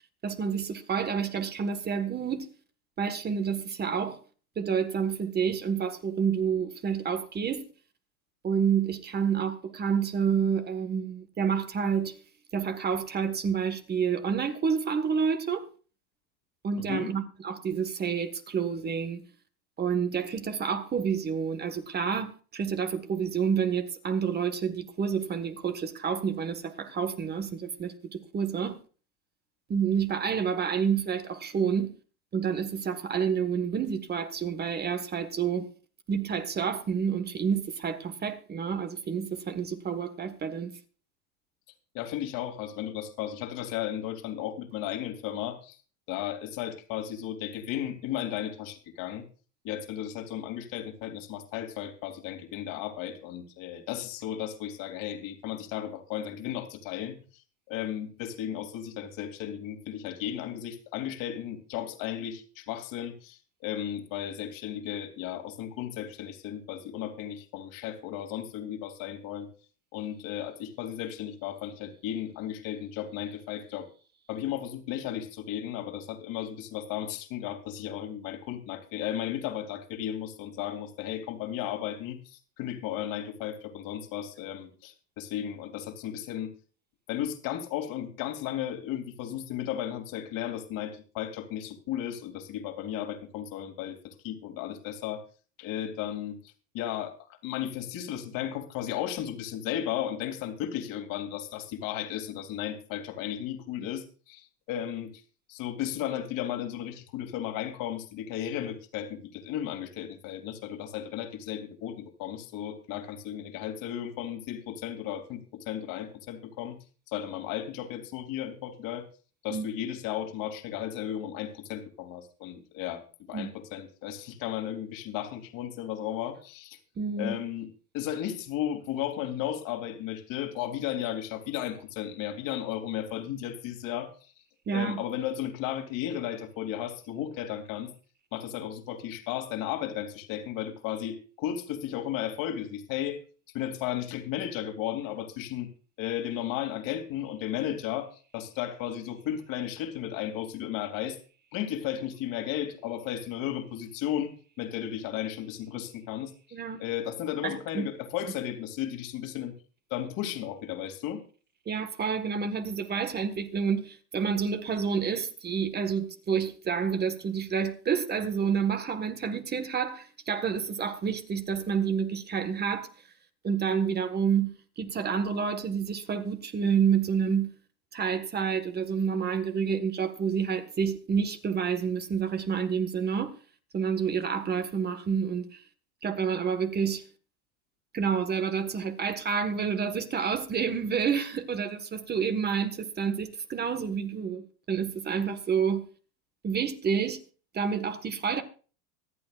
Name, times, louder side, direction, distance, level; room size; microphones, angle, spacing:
voice 1, 0.2-2.5 3.0-4.2 4.5-7.6 8.4-12.2 12.5-15.7 16.6-19.2 19.8-28.8 29.7-31.9 32.3-35.7 36.1-40.7 119.5-119.6 123.3-123.5 127.0-127.4 134.7-135.0 156.5-156.8 157.4-157.9 161.6-172.9 173.4-177.5 177.9-183.3 183.7-185.6 186.0-187.0 187.9-195.9 196.4-197.2 197.5-198.4, right 6 dB, 25° right, 1.5 m, -29 dB
voice 2, 16.8-17.1 41.9-45.8 46.1-49.2 49.6-57.2 57.7-69.5 69.9-73.9 74.3-86.5 87.1-95.2 95.6-96.4 96.7-97.1 97.4-105.1 105.5-116.8 117.1-119.1 119.4-126.8 127.2-127.7 127.9-134.1 134.7-137.9 138.3-143.2 143.5-145.7 146.0-151.2 151.5-159.5 159.9-161.2, left 11 dB, 50° left, 2.9 m, -34 dB
25.5 x 8.6 x 2.5 m
supercardioid pair, 120°, 42 cm